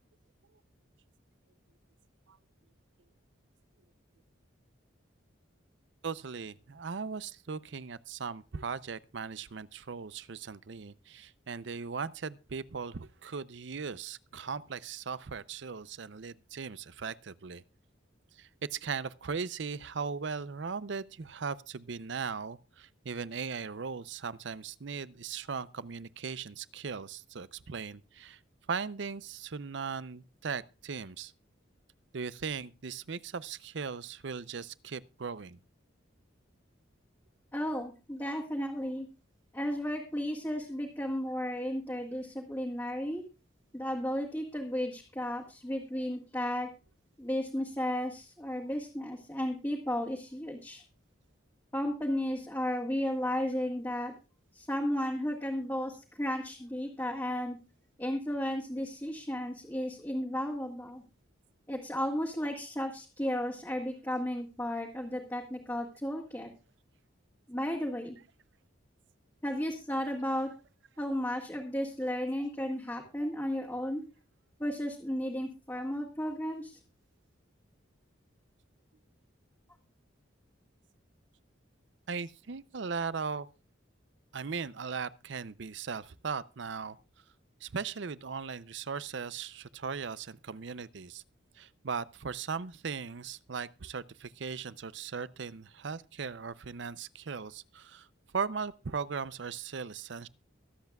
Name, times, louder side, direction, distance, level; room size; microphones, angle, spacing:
voice 1, 6.0-17.6 18.3-28.4 28.7-31.3 32.1-35.6 82.1-83.5 84.3-87.0 87.6-91.2 91.5-98.1 98.3-100.3, right 5 dB, 65° right, 0.6 m, -38 dB
voice 2, 37.5-39.1 39.5-43.2 43.7-46.7 47.2-50.8 51.7-54.1 54.5-57.6 58.0-61.0 61.7-66.5 67.5-68.2 69.4-70.5 71.0-74.0 74.6-76.8, equal, 10° left, 1.8 m, -34 dB
24.0 x 8.1 x 2.4 m
head